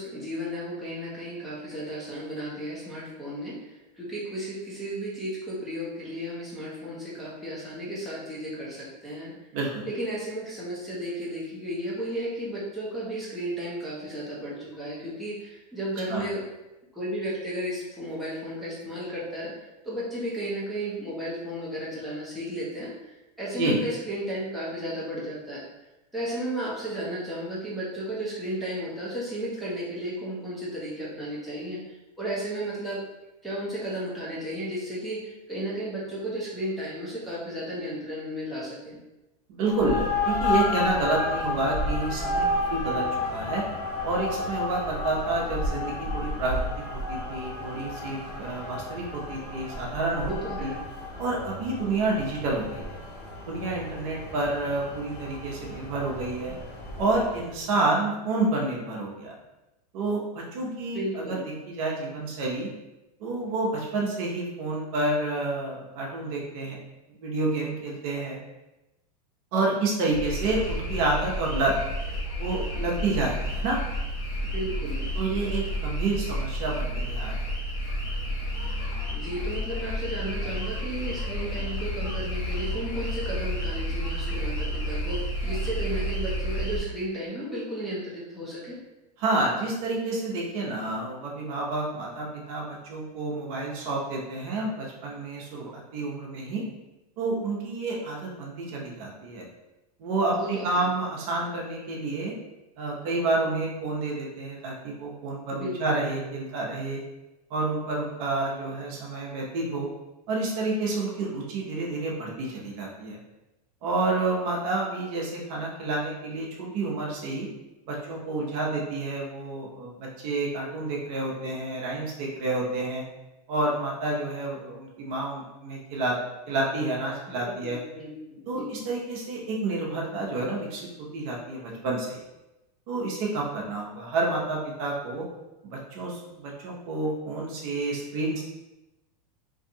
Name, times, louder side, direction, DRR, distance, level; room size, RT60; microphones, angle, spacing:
voice 1, 0.0-9.3 9.8-16.4 16.9-19.5 19.8-25.6 26.1-33.0 33.4-39.0 50.1-50.8 60.9-61.4 74.5-75.1 79.1-88.8 100.3-100.9 105.5-106.1 127.4-128.7, right 1 dB, ahead, -8 dB, 0.8 m, -34 dB
voice 2, 9.5-9.8 16.1-16.2 23.5-23.8 39.5-43.6 44.0-50.3 50.6-50.7 51.2-53.0 53.5-56.6 57.0-59.4 59.9-62.7 63.2-66.8 67.2-68.4 69.5-71.7 72.4-73.8 75.1-77.4 89.2-96.6 97.2-99.5 100.0-102.3 102.8-107.0 107.5-109.9 110.3-113.2 113.8-117.5 117.9-123.0 123.5-126.2 126.5-127.8 128.5-132.2 132.9-135.3 135.7-138.4, right 2 dB, 55° right, -2 dB, 0.7 m, -29 dB
sound 1, 39.6-57.6, left 2 dB, 45° left, 1.4 m, -32 dB
sound 2, 70.1-86.8, equal, 25° left, 1.3 m, -31 dB
2.6 x 2.3 x 2.7 m, 0.99 s
hypercardioid pair, 115°, 21 cm